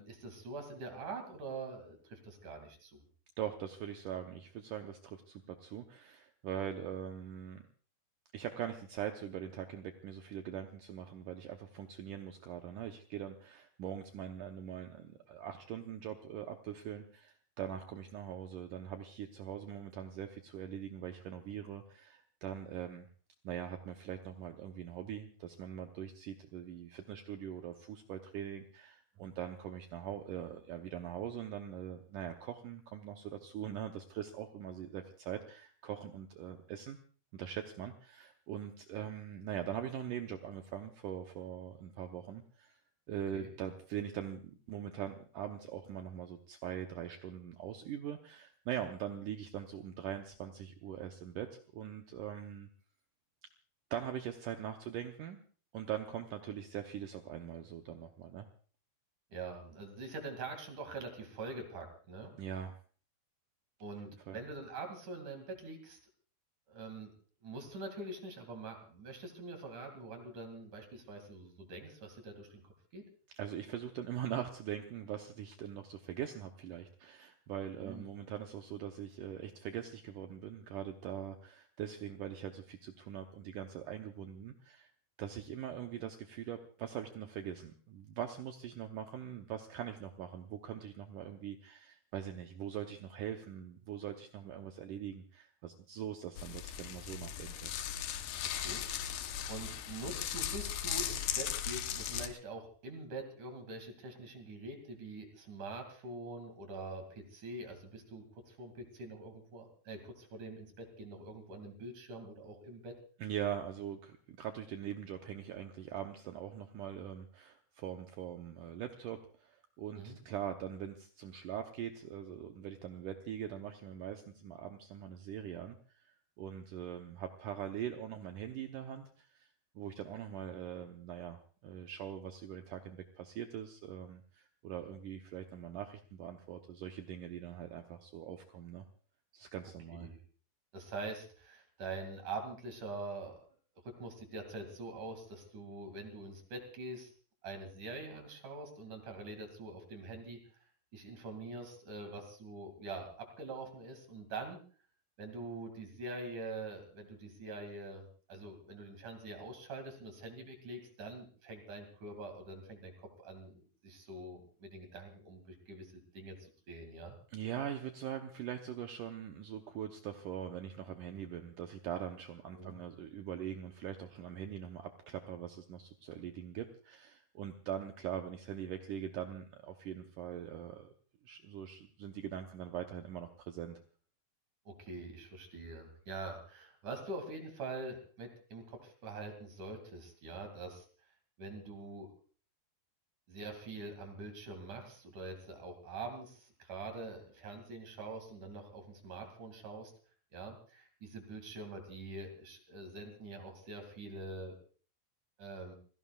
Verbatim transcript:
Ist das sowas in der Art oder trifft das gar nicht zu? Doch, das würde ich sagen. Ich würde sagen, das trifft super zu, weil, ähm, ich habe gar nicht die Zeit, so über den Tag hinweg mir so viele Gedanken zu machen, weil ich einfach funktionieren muss gerade. Ne? Ich gehe dann morgens meinen äh, normalen äh, acht-Stunden-Job äh, abbefüllen, danach komme ich nach Hause, dann habe ich hier zu Hause momentan sehr viel zu erledigen, weil ich renoviere. Dann, ähm, naja, hat man vielleicht noch mal irgendwie ein Hobby, das man mal durchzieht, wie Fitnessstudio oder Fußballtraining. Und dann komme ich nach Hau äh, ja, wieder nach Hause und dann, äh, naja, Kochen kommt noch so dazu. Ne? Das frisst auch immer sehr, sehr viel Zeit. Kochen und äh, Essen, unterschätzt man. Und ähm, naja, dann habe ich noch einen Nebenjob angefangen vor, vor ein paar Wochen. Äh, Okay. da, den ich dann momentan abends auch immer noch mal so zwei, drei Stunden ausübe. Naja, und dann liege ich dann so um dreiundzwanzig Uhr erst im Bett und ähm, dann habe ich erst Zeit nachzudenken und dann kommt natürlich sehr vieles auf einmal so dann nochmal, ne? Ja, also du ist ja den Tag schon doch relativ vollgepackt, ne? Ja, auf jeden Und wenn du Fall. dann abends so in deinem Bett liegst, ähm, musst du natürlich nicht, aber ma möchtest du mir verraten, woran du dann beispielsweise so so denkst, was dir da durch den Kopf geht? Also ich versuche dann immer nachzudenken, was ich denn noch so vergessen habe vielleicht. Weil äh, Mhm. momentan ist auch so, dass ich äh, echt vergesslich geworden bin. Gerade da deswegen, weil ich halt so viel zu tun habe und die ganze Zeit eingebunden, dass ich immer irgendwie das Gefühl habe, was habe ich denn noch vergessen? Was musste ich noch machen? Was kann ich noch machen? Wo könnte ich noch mal irgendwie, weiß ich nicht, wo sollte ich noch helfen? Wo sollte ich noch mal irgendwas erledigen? Also so ist das dann, dass ich dann immer so nachdenke. Okay. Und nutzt du, bis du ins Bett gehst oder vielleicht auch im Bett irgendwelche technischen Geräte wie Smartphone oder P C? Also bist du kurz vor dem P C noch irgendwo, äh, kurz vor dem ins Bett gehen noch irgendwo an dem Bildschirm oder auch im Bett? Ja, also gerade durch den Nebenjob hänge ich eigentlich abends dann auch noch mal ähm, vorm, vorm äh, Laptop. Und Mhm. klar, dann, wenn es zum Schlaf geht, also und wenn ich dann im Bett liege, dann mache ich mir meistens immer abends noch mal eine Serie an und ähm, habe parallel auch noch mein Handy in der Hand, wo ich dann auch noch mal, äh, naja, äh, schaue, was über den Tag hinweg passiert ist, ähm, oder irgendwie vielleicht noch mal Nachrichten beantworte, solche Dinge, die dann halt einfach so aufkommen, ne? Das ist ganz normal. Okay. Das heißt, dein abendlicher Rhythmus sieht derzeit so aus, dass du, wenn du ins Bett gehst, eine Serie anschaust und dann parallel dazu auf dem Handy dich informierst, äh, was so ja abgelaufen ist und dann, wenn du die Serie, wenn du die Serie, also wenn du den Fernseher ausschaltest und das Handy weglegst, dann fängt dein Körper oder dann fängt dein Kopf an, sich so mit den Gedanken um gewisse Dinge zu drehen, ja? Ja, ich würde sagen, vielleicht sogar schon so kurz davor, wenn ich noch am Handy bin, dass ich da dann schon anfange, Mhm. also überlegen und vielleicht auch schon am Handy noch mal abklappere, was es noch so zu erledigen gibt. Und dann, klar, wenn ich das Handy weglege, dann auf jeden Fall, äh, sch so sch sind die Gedanken dann weiterhin immer noch präsent. Okay, ich verstehe. Ja, was du auf jeden Fall mit im Kopf behalten solltest, ja, dass wenn du sehr viel am Bildschirm machst oder jetzt auch abends gerade Fernsehen schaust und dann noch auf dem Smartphone schaust, ja, diese Bildschirme, die sch- äh, senden ja auch sehr viele ähm,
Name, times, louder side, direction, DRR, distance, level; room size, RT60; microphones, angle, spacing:
voice 1, 0.0-3.0 43.3-43.5 59.3-62.3 63.8-66.0 66.7-67.1 67.4-73.0 77.8-78.1 98.6-99.1 99.5-113.0 120.0-120.2 139.9-140.2 140.7-143.4 143.9-147.1 147.4-150.4 150.9-154.6 155.2-167.2 172.5-172.8 184.7-190.9 191.4-192.1 193.3-199.9 200.3-204.5 205.4-205.7, right 2 dB, 50° right, 6 dB, 3.6 m, -45 dB
voice 2, 3.4-7.6 8.3-23.1 23.4-37.0 37.3-42.8 43.1-52.7 53.9-55.4 55.7-58.5 62.4-62.8 64.3-64.4 73.4-84.9 85.2-97.7 113.2-125.8 126.0-129.5 129.8-138.9 139.3-140.1 167.3-180.9 181.2-183.8, right 10 dB, 80° right, 5 dB, 1.9 m, -42 dB
sound 1, 96.4-102.3, left 9 dB, 70° left, 2.4 m, -38 dB
29.5 x 16.5 x 2.4 m, 0.41 s
omnidirectional pair, 4.8 m